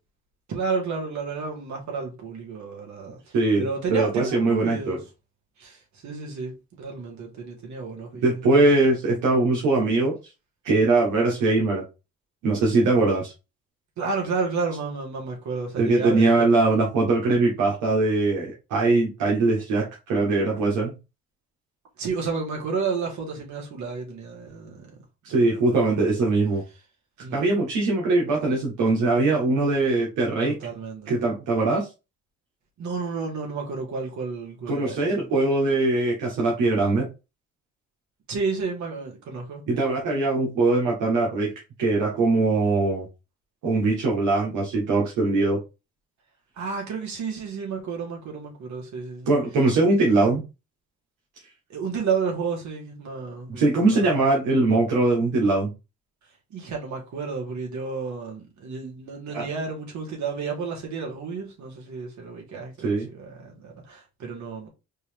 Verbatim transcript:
Claro, claro, claro, era más para el público, ¿verdad? Sí, Pero pero tenía, tenía aparte es muy buenos buen actor. videos. Sí, sí, sí, realmente tenía, tenía buenos videos. Después estaba un sus amigos que era Verse Gamer. No sé si te acuerdas. Claro, claro, claro, más, más, más me acuerdo. El que Salía tenía el... la, una foto del creepypasta de I, I Jack, creo que era, puede ser. Sí, o sea, me me acuerdo de la foto así medio azulada que tenía. de- Sí, justamente eso mismo. Mm, Había muchísimo creepypasta en ese entonces. Había uno de Terrake, que totalmente. te, ¿te acuerdas? No, no, no, no, no me acuerdo cuál, cuál, cuál era Conocer ese. el juego de cazar a pie grande. Sí, sí, me- conozco. Y te acuerdas que había un juego de matar a Rick que era como un bicho blanco, así todo extendido. Ah, creo que sí, sí, sí, me acuerdo, me acuerdo, me acuerdo, sí, sí, sí. Con- ¿Conoces un Tilao? Eh, Un tildado del juego, sí, no, Sí, ¿cómo se no. llamaba el monstruo de un Tilao? Hija, no me acuerdo, porque yo, yo no, no llegué a ver mucho utilidad. Veía por la serie de los Rubios, no sé si se lo ubicás, creo que sí, Sí. ¿verdad? Pero no, no.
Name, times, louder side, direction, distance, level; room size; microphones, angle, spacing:
voice 1, 0.5-5.1 5.6-8.9 14.0-16.8 22.0-24.9 25.4-25.9 27.2-27.6 30.5-31.1 32.8-35.3 38.3-39.6 46.6-49.4 49.9-50.0 51.7-54.1 56.5-64.7, right 5 dB, 70° right, 2.1 m, -31 dB
voice 2, 3.3-3.6 3.9-5.0 8.2-10.2 10.6-11.8 12.4-13.3 15.8-20.9 25.2-26.6 27.3-30.5 31.1-31.9 34.7-37.1 39.7-41.5 41.8-43.0 43.6-45.6 49.3-50.4 53.5-55.7 59.3-59.4 62.8-63.1, right 3 dB, 90° right, 1.5 m, -21 dB
4.4 x 2.9 x 3.5 m
cardioid pair, 90°, 30 cm